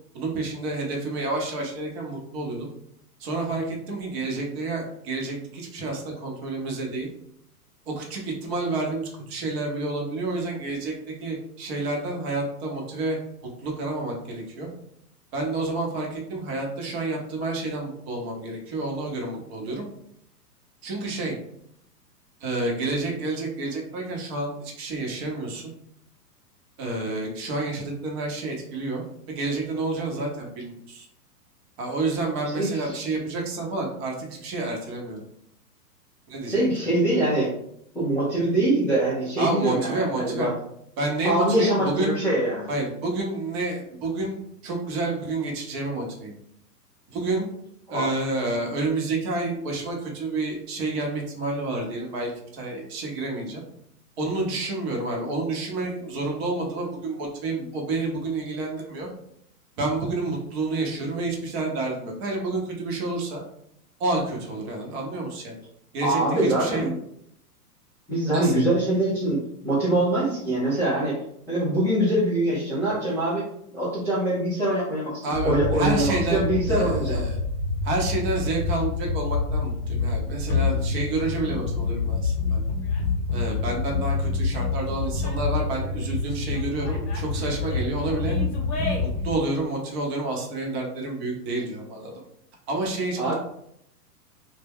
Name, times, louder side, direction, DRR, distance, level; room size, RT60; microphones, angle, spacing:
voice 1, 0.1-2.7 3.2-7.1 7.9-10.9 11.2-13.2 13.6-14.7 15.3-19.8 20.8-21.3 22.4-25.7 26.8-31.1 31.8-35.2 36.3-36.6 39.4-40.5 41.0-42.1 42.7-46.3 47.1-47.5 47.9-53.6 54.2-59.1 59.8-63.4 64.0-65.5 65.9-66.9 68.3-68.6 75.2-77.4 77.8-82.6 83.3-88.4 89.0-92.1 92.7-93.3, right 2 dB, 40° right, -1 dB, 0.8 m, -29 dB
voice 2, 32.4-33.1 36.5-37.5 37.9-40.5 41.2-42.7 47.9-48.1 66.0-66.9 68.1-71.2 71.5-73.5 73.7-77.2 93.2-93.3, right 1 dB, 5° left, -12 dB, 0.5 m, -24 dB
sound 1, 75.3-89.4, left 4 dB, 45° left, 0.8 m, -27 dB
2.2 x 2.1 x 3.4 m, 0.72 s
hypercardioid pair, 120°, 48 cm